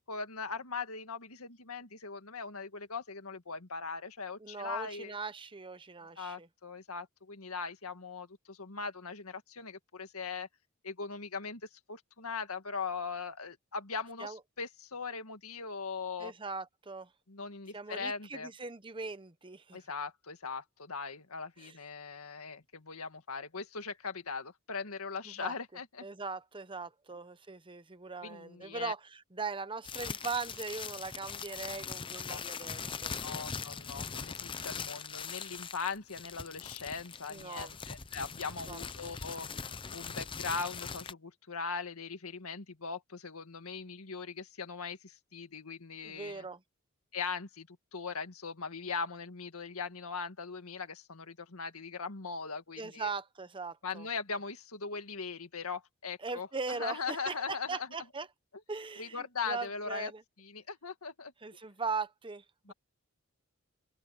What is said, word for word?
con armate di nobili sentimenti, secondo me è una di quelle cose che non le puoi imparare, cioè o ce No, o ci l'hai nasci o ci nasci. esatto, esatto. Quindi dai, siamo tutto sommato una generazione che pure se è economicamente sfortunata, però, uhm, abbiamo uno Siamo spessore emotivo Esatto. non Siamo ricchi di indifferente. sentimenti. Esatto, esatto, dai, alla fine, eh, che vogliamo fare? Questo c'è capitato, prendere o lasciare. Infatti, esatto, esatto. Sì, sì, sicuramente. Quindi Però ecco. dai, la nostra infanzia io non la cambierei con quella No. di adesso. No, no, no, non esiste al mondo, né l'infanzia, né l'adolescenza, No. niente. Cioè abbiamo avuto Esatto. un background socioculturale, dei riferimenti pop, secondo me i migliori che siano mai esistiti, quindi Vero. e anzi tuttora insomma viviamo nel mito degli anni 'novanta, duemila che sono ritornati di gran moda, quindi Esatto, ma esatto. noi abbiamo vissuto quelli veri però, È ecco. vero. Va Ricordatevelo bene. ragazzini. E s infatti.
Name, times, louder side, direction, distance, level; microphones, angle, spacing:
voice 1, 0.1-5.2 6.2-10.5 10.8-16.3 17.3-18.5 19.7-26.1 27.1-27.2 28.2-28.9 32.3-32.4 33.2-46.5 47.1-53.1 53.8-57.9 59.0-60.1 60.4-61.3 62.7-62.8, left 5 dB, 90° left, 1.9 m, -40 dB
voice 2, 4.4-6.5 14.2-14.4 16.2-17.1 17.7-19.8 21.6-21.7 25.2-25.5 26.0-29.0 29.4-33.2 37.3-37.7 38.7-38.8 46.0-46.6 52.8-54.1 56.2-58.3 58.7-60.2 61.4-62.7, right 4 dB, 25° right, 0.9 m, -40 dB
sound 1, 29.8-41.1, left 6 dB, 25° left, 0.6 m, -41 dB
head